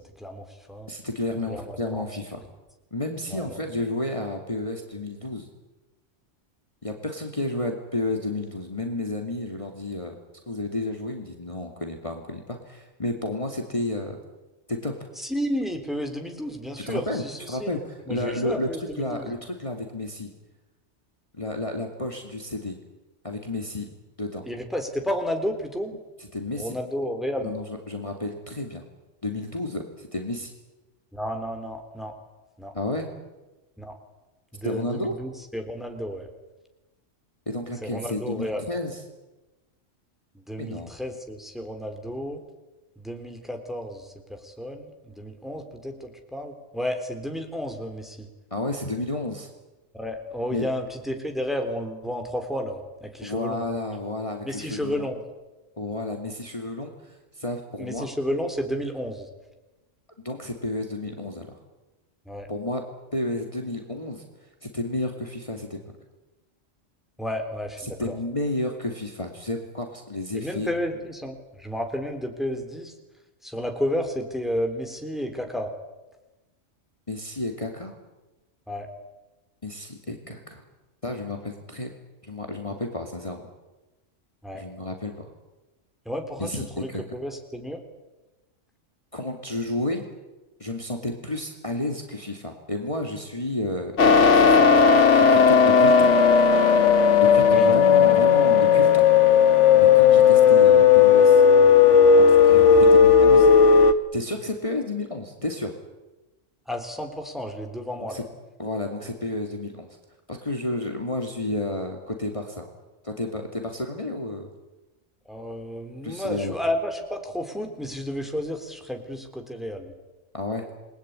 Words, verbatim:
C'était clairement FIFA. C'était clairement, Clairement clairement FIFA. FIFA. Même si Ouais, en fait j'ai joué à P E S deux mille douze. Il y a personne qui a joué à P E S deux mille douze. Même mes amis, je leur dis, euh, est-ce que vous avez déjà joué? Ils me disent non, on connaît pas, on connaît pas. Mais pour moi, c'était euh, c'était top. si, P E S deux mille douze, bien Tu te sûr. Si, rappelles? Tu si, te rappelles? si. Moi, j'ai Le, joué le, à le P E S truc là, le deux mille douze. truc là avec Messi, la, la, la poche du C D avec Messi Il y avait dedans. pas, c'était pas Ronaldo plutôt? C'était Messi. Ronaldo au Non, Real. non, je, je me rappelle très bien. deux mille douze, c'était Messi. Non, non, non, non, non, Ah ouais? non. C'était De deux mille douze, Ronaldo? c'est Ronaldo, ouais. Et donc C'est laquelle? C'est Ronaldo au Real. deux mille treize? Mais non. deux mille treize, c'est aussi Ronaldo. deux mille quatorze, c'est personne. deux mille onze, peut-être, toi, tu parles? Ouais, c'est deux mille onze, ouais, Messi. Ah ouais, c'est deux mille onze. Ouais. Oh, il y a un Mais petit effet derrière, on le voit en trois fois, là, avec les cheveux longs. voilà, voilà, avec les Messi, cheveux cheveux longs. longs. Voilà, Messi cheveux longs. Ça, pour Messi, cheveux moi, longs, c'est deux mille onze. donc c'est P E S deux mille onze alors. Ouais. Pour moi, P E S deux mille onze, c'était meilleur que FIFA à cette époque. Ouais, ouais, je suis C'était d'accord. meilleur que FIFA. Tu sais pourquoi? Parce que les Et même effets. P E S dix, hein. Je me rappelle même de P E S dix. Sur la cover, c'était euh, Messi et Kaka. Messi et Kaka. Ouais. Messi et Kaka. Ça, je me rappelle très. Je me, je me rappelle pas, sincèrement. Je ne me Ouais. rappelle pas. Et ouais, pourquoi tu Messi et trouvais que Kaka. P E S c'était mieux? Quand je jouais, je me sentais plus à l'aise que FIFA. Et moi, je suis euh, FIFA depuis, tant- depuis le temps. Depuis vraiment, vraiment, depuis le temps. Et quand j'ai testé euh, P E S en tout cas et deux mille onze, t'es sûr que c'est P E S deux mille onze? T'es sûr? À cent pour cent, je l'ai devant Donc moi c'est là. voilà, donc c'est P E S deux mille onze. Parce que je, je- moi, je suis euh, côté Barça. Toi, t'es, Ba- t'es Barcelonais ou euh, Euh, plus moi, je, à la Real? base, je suis pas trop foot, mais si je devais choisir, je serais plus côté Real. Ah ouais?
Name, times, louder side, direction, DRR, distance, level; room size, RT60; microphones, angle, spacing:
voice 1, 0.0-0.9 1.5-2.0 3.3-3.6 15.2-17.8 18.1-19.3 24.4-25.9 26.6-27.6 31.1-32.1 32.6-32.7 33.8-34.0 34.5-36.3 37.8-38.6 40.3-42.4 43.0-48.3 49.9-53.6 54.4-55.2 57.8-59.3 62.3-62.5 67.2-68.2 70.3-72.9 73.4-75.7 78.7-78.9 84.4-84.6 86.1-87.8 97.5-97.7 106.7-108.3 115.3-119.9, equal, ahead, 4 dB, 3.7 m, -32 dB
voice 2, 0.9-2.4 2.9-5.5 6.8-10.1 10.5-14.2 14.7-15.0 16.9-18.7 19.0-20.3 21.4-22.8 23.2-23.9 24.2-24.4 26.2-26.7 27.4-28.8 29.2-30.5 32.7-33.1 34.6-35.1 37.5-39.0 40.6-41.0 48.5-49.5 50.5-50.7 53.2-55.1 55.8-58.1 60.2-61.6 62.5-62.8 63.1-64.2 64.6-65.8 67.8-70.7 77.1-78.0 79.6-80.6 81.0-81.9 82.2-83.4 84.5-85.3 86.4-87.0 89.1-90.1 90.6-94.9 95.2-96.1 97.2-99.0 99.8-101.4 102.2-105.8 108.1-108.2 108.6-110.0 110.3-112.7 113.0-114.5 116.0-116.5 120.3-120.7, left 2 dB, 25° left, 3 dB, 2.6 m, -31 dB
sound 1, 94.0-103.9, left 6 dB, 70° left, 1.7 m, -15 dB
28.0 x 21.0 x 9.8 m, 1.1 s
omnidirectional pair, 1.3 m